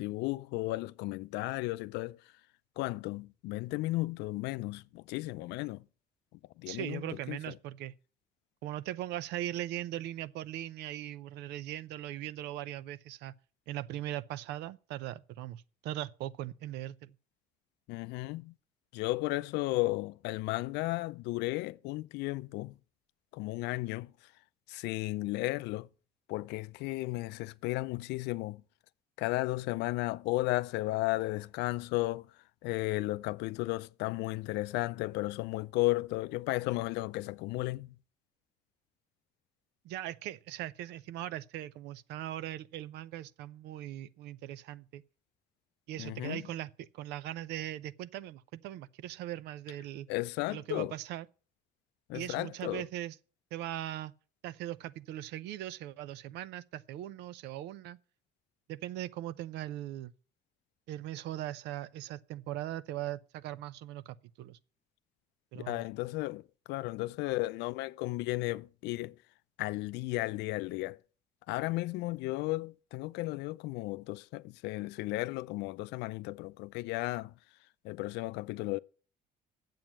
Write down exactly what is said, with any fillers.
dibujo, a los comentarios y todo eso. ¿Cuánto? ¿Veinte minutos? Menos, muchísimo menos. Como diez Sí, yo creo minutos, que menos quince. porque como no te pongas a ir leyendo línea por línea y releyéndolo y viéndolo varias veces a- en la primera pasada, tarda, pero vamos, tardas poco en, en leértelo. Ujú. Yo por eso el manga duré un tiempo, como un año, sin leerlo, porque es que me desespera muchísimo. Cada dos semanas Oda se va de descanso, eh, los capítulos están muy interesantes, pero son muy cortos. Yo para eso mejor tengo que se acumulen. Ya, es que, o sea, es que encima ahora este, como está ahora el, el manga, está muy, muy interesante. Y eso, te queda ahí Ujú. con las, pi- con las ganas de, de cuéntame más, cuéntame más, quiero saber más del, de lo que va a Exacto, pasar. Y eso muchas exacto. veces te va, te hace dos capítulos seguidos, se va dos semanas, te hace uno, se va una. Depende de cómo tenga el, el mes Oda esa, esa temporada, te va a sacar más o menos capítulos. Pero Ya, vamos. entonces, claro, entonces no me conviene ir al día, al día, al día. Ahora mismo yo tengo que lo leo como dos, se- se- sin leerlo como dos semanitas, pero creo que ya el próximo capítulo.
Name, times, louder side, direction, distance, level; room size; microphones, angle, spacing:
voice 1, 0.0-2.2 2.8-5.8 6.3-7.5 17.9-18.5 18.9-22.8 23.3-24.3 24.7-25.9 26.3-28.6 29.2-32.3 32.6-38.0 46.0-46.4 50.1-50.9 52.1-52.8 65.5-69.2 69.6-71.0 71.5-77.3 77.8-78.8, left 20 dB, 90° left, 0.4 m, -34 dB
voice 2, 6.7-7.9 8.6-13.3 13.7-17.2 39.8-45.0 45.9-50.1 50.5-51.3 52.1-53.2 53.5-54.1 54.4-58.0 58.7-60.1 60.9-64.6 65.5-65.8, right 13 dB, 85° right, 0.6 m, -40 dB
8.8 x 7.7 x 7.2 m
cardioid pair, 110°, 17 cm